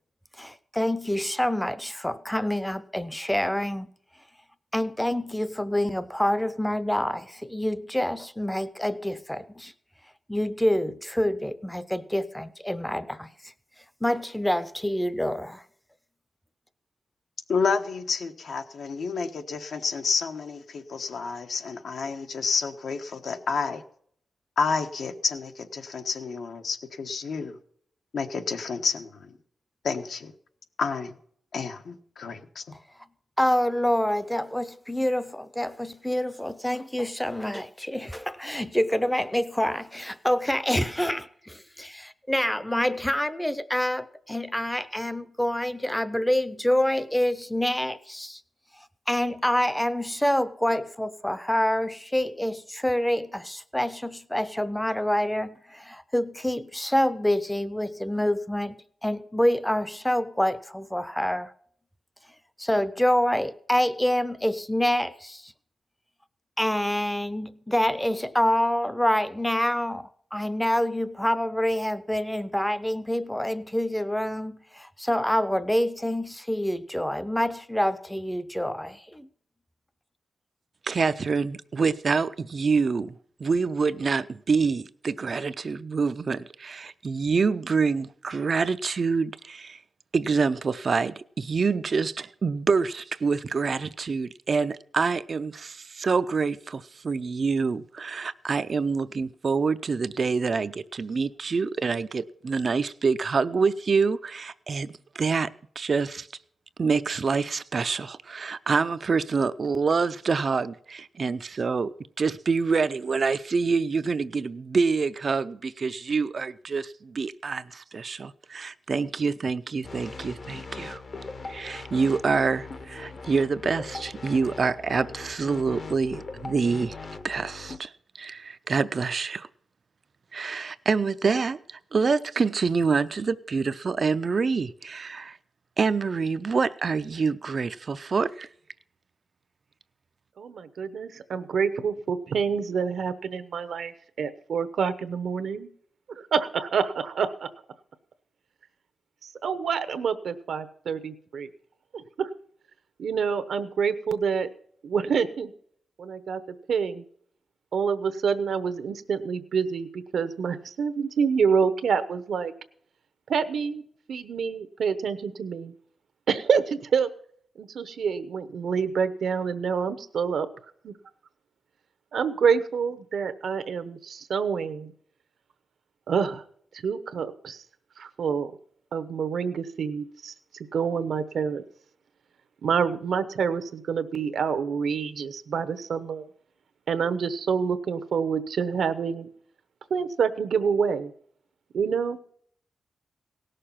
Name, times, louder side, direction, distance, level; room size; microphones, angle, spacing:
voice 1, 0.4-3.9 4.7-9.7 10.3-13.3 14.0-15.6 33.4-48.4 49.1-58.8 59.0-61.5 62.6-65.5 66.6-79.3, left 1 dB, 5° left, 0.6 m, -27 dB
voice 2, 17.5-23.8 24.6-27.5 28.1-29.1 29.8-30.3 30.8-31.1 31.5-32.6, left 5 dB, 70° left, 1.1 m, -29 dB
voice 3, 80.8-83.1 83.4-89.8 90.1-106.3 106.8-121.0 121.5-127.0 127.2-127.9 128.2-129.5 130.3-135.4 135.8-138.5, right 5 dB, 40° right, 0.4 m, -26 dB
sound 1, 119.8-127.8, left 3 dB, 40° left, 0.8 m, -40 dB
voice 4, 140.4-145.7 146.1-147.5 149.2-151.5 151.9-152.3 153.0-154.5 154.8-155.5 156.0-156.4 156.7-157.0 157.7-162.5 163.3-163.8 164.1-165.7 166.3-167.1 167.6-170.5 170.8-170.9 172.1-174.9 176.1-176.4 176.8-177.6 178.0-178.5 178.9-181.6 182.6-186.2 186.9-189.3 189.9-191.1 191.7-192.2, right 6 dB, 80° right, 0.9 m, -27 dB
17.5 x 6.6 x 5.7 m
wide cardioid pair, 150°, 0 cm